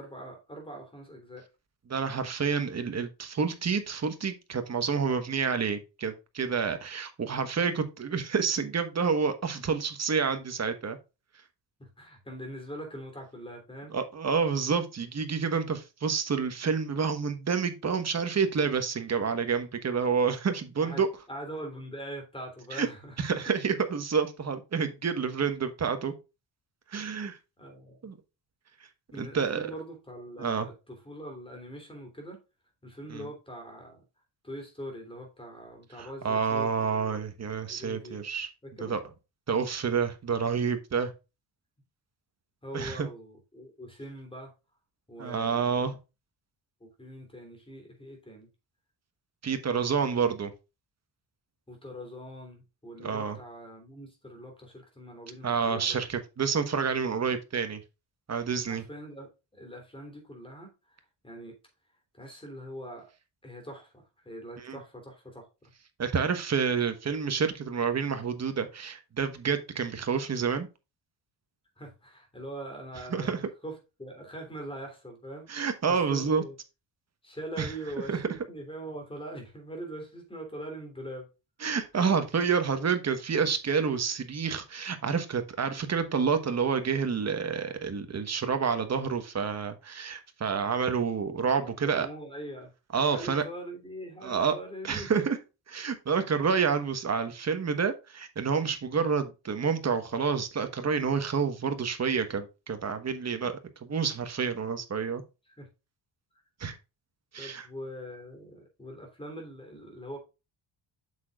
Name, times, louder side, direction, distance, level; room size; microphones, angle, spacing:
voice 1, 0.0-1.4 11.8-14.0 20.8-23.2 27.6-28.1 29.1-32.4 32.8-34.0 34.4-37.2 37.7-38.2 38.6-39.0 42.6-44.5 45.1-46.0 46.8-48.5 49.6-50.2 51.7-56.0 58.7-61.6 62.1-63.1 63.4-65.5 71.8-76.5 77.2-81.3 81.9-82.1 91.6-92.7 93.1-95.1 98.9-99.1 105.6-105.7 107.4-110.2, right 1 dB, 10° left, 3.2 m, -43 dB
voice 2, 1.9-11.0 13.9-21.1 22.7-22.9 23.2-26.1 26.9-27.4 28.0-28.1 29.2-29.7 30.4-30.7 33.1-33.2 36.0-38.5 38.8-39.0 39.5-41.1 42.7-43.1 45.2-46.0 49.4-50.5 53.0-53.4 55.4-57.8 58.3-58.8 64.6-64.8 66.0-70.7 73.1-73.4 75.5-76.4 77.6-77.7 78.1-78.2 81.6-92.1 92.9-93.4 94.2-94.5 94.8-95.4 95.7-105.2 106.6-106.8 107.3-107.7, right 6 dB, 35° right, 1.3 m, -28 dB
8.2 x 7.0 x 2.4 m
cardioid pair, 150°, 47 cm